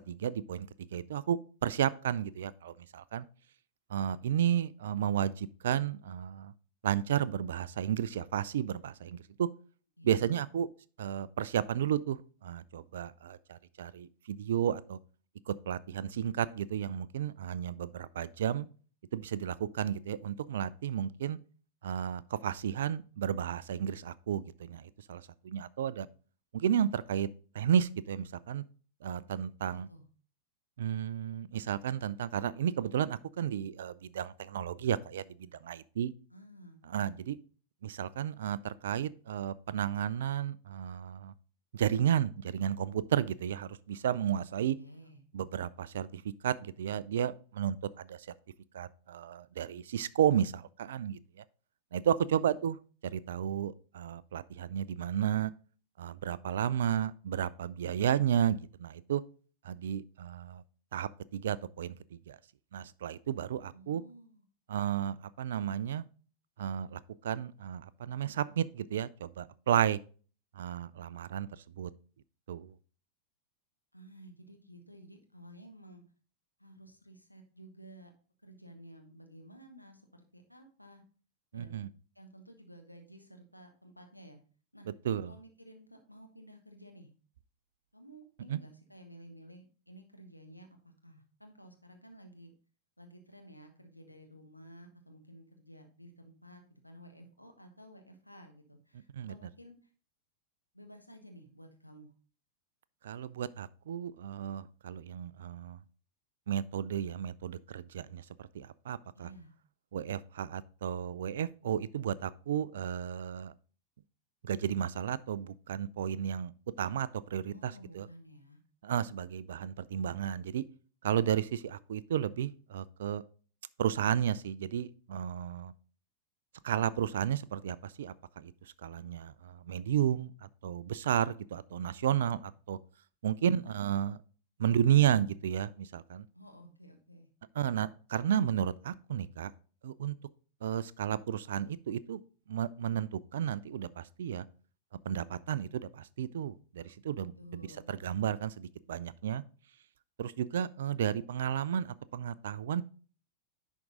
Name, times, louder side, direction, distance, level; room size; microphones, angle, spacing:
voice 1, 0.0-3.2 3.9-6.5 6.8-9.5 10.0-10.7 11.0-15.0 15.5-18.7 19.1-21.4 21.8-26.1 26.5-27.3 27.5-28.6 29.0-29.9 30.8-36.1 36.8-37.4 37.8-41.3 41.7-44.8 45.3-48.2 48.7-51.2 51.9-52.8 53.1-55.5 56.0-59.2 59.6-60.6 60.9-62.4 62.7-64.0 64.7-66.0 66.6-70.0 70.6-71.5 71.8-71.9 72.5-72.7 81.5-81.9 85.0-85.3 88.5-88.6 99.1-99.3 103.0-105.8 106.5-108.2 108.5-109.3 109.9-113.5 114.4-116.5 116.8-118.1 118.8-120.6 121.0-123.2 123.8-125.7 126.6-128.5 128.8-130.3 130.6-132.8 133.2-134.2 134.6-136.2 137.6-139.5 139.8-140.1 140.6-142.2 142.5-144.4 145.1-147.6 147.9-149.4 150.2-152.8, right 9 dB, 60° right, 0.3 m, -32 dB
voice 2, 10.0-10.4 29.7-30.1 36.3-36.8 44.8-45.2 52.2-52.6 63.7-64.4 73.9-76.0 76.6-78.1 78.4-81.0 81.5-81.9 82.1-84.4 84.7-84.9 85.2-87.1 87.9-92.5 93.0-99.8 100.7-102.1 109.1-109.5 117.5-118.6 133.5-133.9 136.3-137.3 147.4-147.9, equal, 90° left, 1.1 m, -53 dB
10.5 x 3.6 x 3.8 m
figure-of-eight pair, 90°, 0 cm